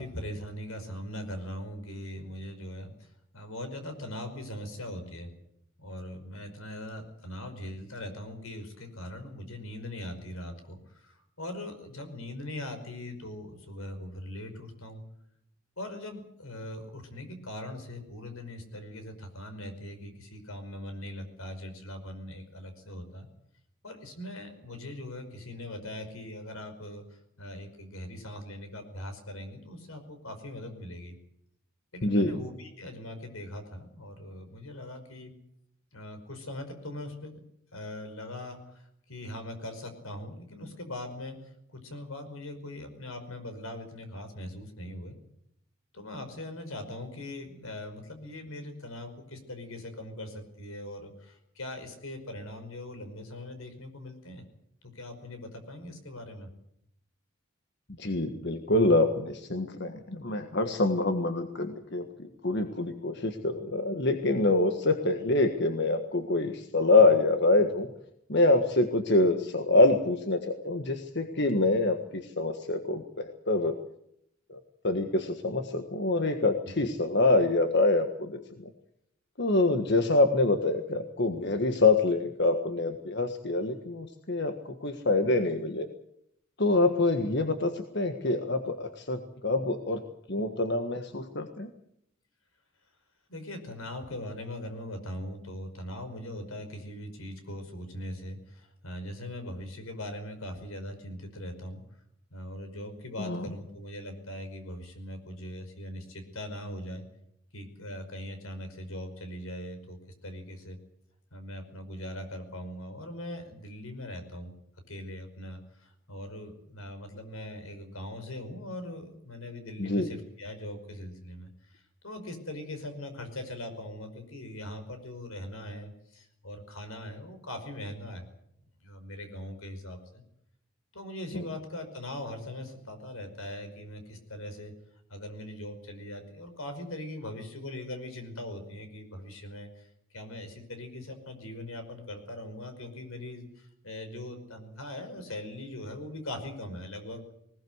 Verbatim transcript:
परेशानी का सामना कर रहा हूँ कि मुझे जो है अ, बहुत ज़्यादा तनाव की समस्या होती है और मैं इतना ज़्यादा तनाव झेलता रहता हूँ कि उसके कारण मुझे नींद नहीं आती रात को। और जब नींद नहीं आती तो सुबह को फिर लेट उठता हूँ। और जब अ, उठने के कारण से पूरे दिन इस तरीके से थकान रहती है कि किसी काम में मन नहीं लगता, चिड़चिड़ापन एक अलग से होता है। और इसमें मुझे जो है किसी ने बताया कि अगर आप अ, एक गहरी साँस लेने का अभ्यास करेंगे तो उससे आपको काफ़ी मदद मिलेगी। लेकिन जी। मैंने वो भी आज़मा के देखा था और मुझे लगा कि अ, कुछ समय तक तो मैं उसपे अ, लगा कि हाँ, मैं कर सकता हूँ। लेकिन उसके बाद में कुछ समय बाद मुझे कोई अपने आप में बदलाव इतने ख़ास महसूस नहीं हुए। तो मैं आपसे जानना चाहता हूँ कि अ, मतलब ये मेरे तनाव को किस तरीके से कम कर सकती है और क्या इसके परिणाम जो है वो लंबे समय में देखने को मिलते हैं? तो क्या आप मुझे बता पाएँगे इसके बारे में? जी, बिल्कुल, आप निश्चिंत रहें, मैं हर संभव मदद करने की अपनी पूरी-पूरी कोशिश करूँगा। लेकिन उससे पहले कि मैं आपको कोई सलाह या राय दूँ, मैं आपसे कुछ सवाल पूछना चाहता हूँ, जिससे कि मैं आपकी समस्या को बेहतर अ, तरीके से समझ सकूँ और एक अच्छी सलाह या राय आपको दे सकूँ। तो जैसा आपने बताया कि आपको गहरी साँस लेने का आपने अभ्यास किया, लेकिन उसके आपको कोई फ़ायदे नहीं मिले। तो आप ये बता सकते हैं कि आप अक्सर कब और क्यों तनाव महसूस करते हैं? देखिए, तनाव के बारे में अगर मैं बताऊँ तो तनाव मुझे होता है किसी भी चीज़ को सोचने से। अ, जैसे मैं भविष्य के बारे में काफ़ी ज़्यादा चिंतित रहता हूँ। अ, और जॉब की बात हुँ, करूँ तो मुझे लगता है कि भविष्य में कुछ ऐसी अनिश्चितता ना हो जाए कि क कहीं अचानक से जॉब चली जाए तो किस तरीके से अ, मैं अपना गुज़ारा कर पाऊँगा। और मैं दिल्ली में रहता हूँ अकेले अपना। और अ, मतलब मैं एक गाँव से हूँ और मैंने अभी दिल्ली में जी, शिफ्ट किया है जॉब के सिलसिले में। तो मैं किस तरीके से अपना खर्चा चला पाऊँगा, क्योंकि यहाँ पर जो रहना है और खाना है वो काफ़ी महँगा है अ, मेरे गाँव के हिसाब से। तो मुझे इसी हुँ, बात का तनाव हर समय सताता रहता है कि मैं किस तरह से, अगर मेरी जॉब चली जाती है, और काफ़ी तरीके की भविष्य को लेकर भी चिंता होती है कि भविष्य में क्या मैं इसी तरीके से अपना जीवन यापन करता रहूँगा, क्योंकि मेरी अ, जो तनख्वाह है, सैलरी जो है वो भी काफ़ी कम है, लगभग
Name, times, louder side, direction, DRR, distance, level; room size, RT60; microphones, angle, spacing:
voice 1, 0.0-5.3 5.8-15.0 15.8-23.3 23.8-31.1 31.9-35.3 35.9-37.4 37.7-41.4 41.7-45.2 45.9-54.4 54.8-56.5 93.3-101.8 102.3-107.0 107.5-110.8 111.3-114.5 114.9-128.2 128.8-130.2 130.9-134.7 135.1-147.3, left 1 dB, 85° left, 7 dB, 5.3 m, -41 dB
voice 2, 32.0-32.3 58.0-67.9 68.3-73.7 74.5-78.4 79.4-85.9 86.6-90.0 90.3-91.7 103.2-103.5 119.8-120.1 131.3-131.4, left 2 dB, 55° left, 6 dB, 1.6 m, -26 dB
20.5 x 20.0 x 8.1 m, 0.74 s
head